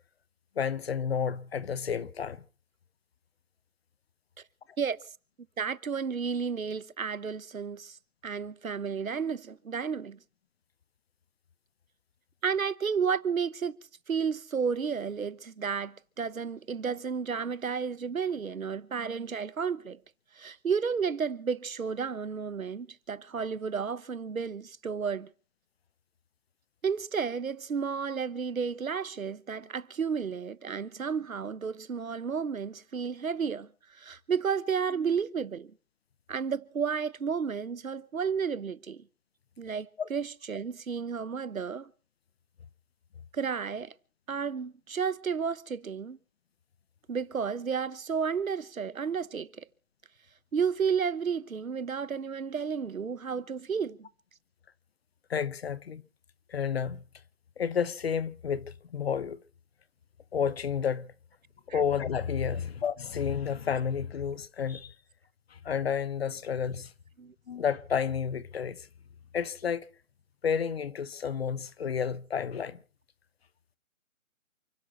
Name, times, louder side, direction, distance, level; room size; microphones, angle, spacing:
voice 1, 0.6-2.4 40.0-40.1 55.3-56.0 56.5-57.0 57.6-59.4 60.3-61.1 61.7-64.9 65.6-66.9 67.5-68.9 69.3-69.8 70.4-72.8, left 7 dB, 45° left, 1.0 m, -31 dB
voice 2, 5.6-8.0 8.2-10.2 12.4-13.7 14.1-20.0 20.3-25.3 26.8-35.7 36.3-39.0 39.6-41.9 43.3-43.9 44.3-46.2 47.1-49.7 50.5-54.1 61.7-61.8 62.5-62.6 67.2-67.3, right 6 dB, 75° right, 1.1 m, -32 dB
29.0 x 11.0 x 4.3 m
figure-of-eight pair, 145°, 42 cm